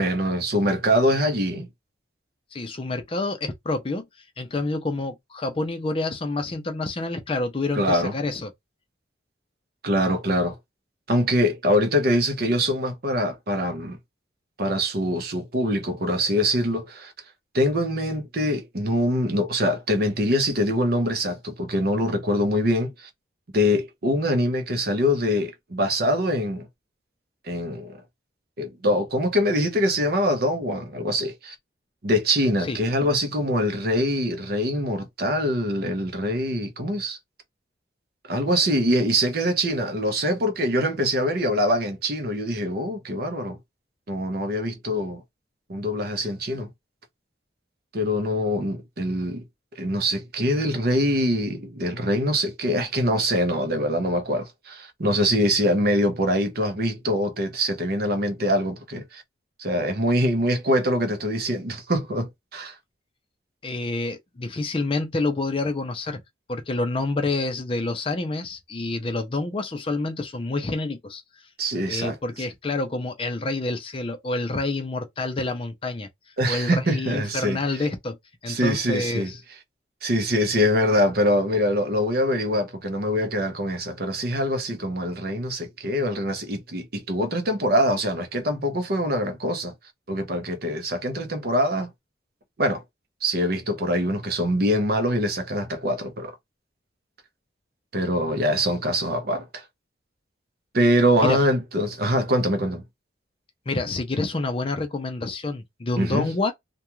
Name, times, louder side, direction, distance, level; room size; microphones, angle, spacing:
voice 1, 0.0-1.7 7.8-8.1 9.8-10.6 11.1-14.0 14.6-17.1 17.5-23.1 23.5-26.7 27.4-28.0 28.6-31.5 32.0-37.2 38.3-43.6 44.1-45.2 45.7-46.7 47.9-49.4 49.8-59.2 59.6-62.8 71.6-72.2 76.4-77.6 78.5-79.3 80.0-89.7 90.1-91.9 92.6-92.8 93.2-96.3 97.9-99.6 100.7-102.8 106.0-106.3, equal, 50° right, 0.6 m, -24 dB
voice 2, 2.5-4.0 4.4-8.5 32.6-32.8 63.6-66.2 66.5-71.2 71.9-76.1 76.5-78.2 78.4-79.4 101.2-101.4 103.7-106.5, left 2 dB, 30° left, 0.4 m, -28 dB
2.4 x 2.2 x 2.9 m
head